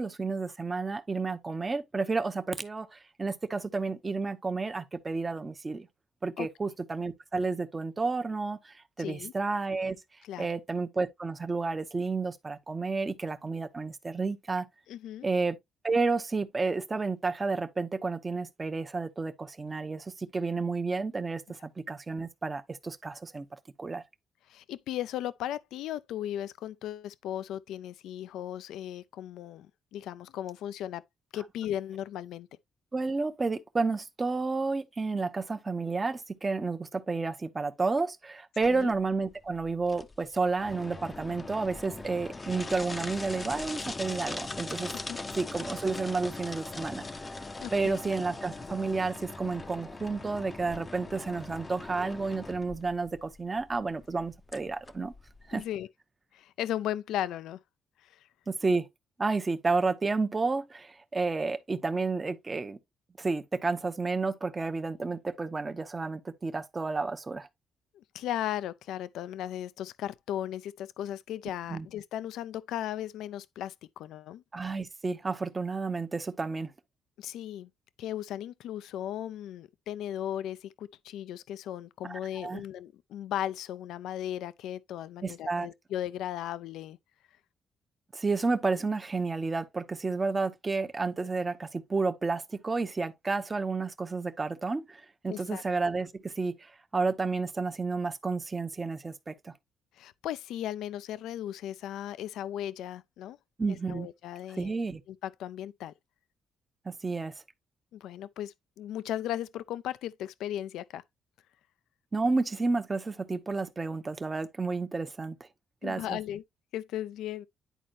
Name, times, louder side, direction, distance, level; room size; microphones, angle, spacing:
voice 1, 0.0-5.9 6.2-10.0 10.4-14.7 15.2-15.6 15.8-23.5 23.8-24.0 32.9-44.9 45.4-47.0 47.7-55.1 55.5-55.6 58.5-58.9 59.2-62.8 63.2-67.5 71.7-71.9 74.5-76.7 82.0-82.6 85.2-85.7 88.1-99.5 103.6-104.1 104.5-105.0 106.8-107.3 112.1-115.4 115.8-116.2, right 3 dB, 25° right, 0.7 m, -31 dB
voice 2, 9.0-9.3 10.2-10.5 14.9-15.3 24.5-29.7 29.9-31.0 31.3-32.5 38.7-38.9 44.9-45.2 47.6-48.0 55.5-55.9 56.3-57.6 58.0-58.3 67.9-74.4 77.2-77.7 78.0-87.0 95.3-95.6 100.0-103.4 103.7-104.7 105.1-105.9 107.9-111.0 115.8-116.4 116.7-117.5, left 11 dB, 85° left, 0.3 m, -36 dB
sound 1, 38.6-55.7, left 3 dB, 25° left, 0.6 m, -41 dB
10.0 x 4.3 x 2.5 m
cardioid pair, 90°, 0 cm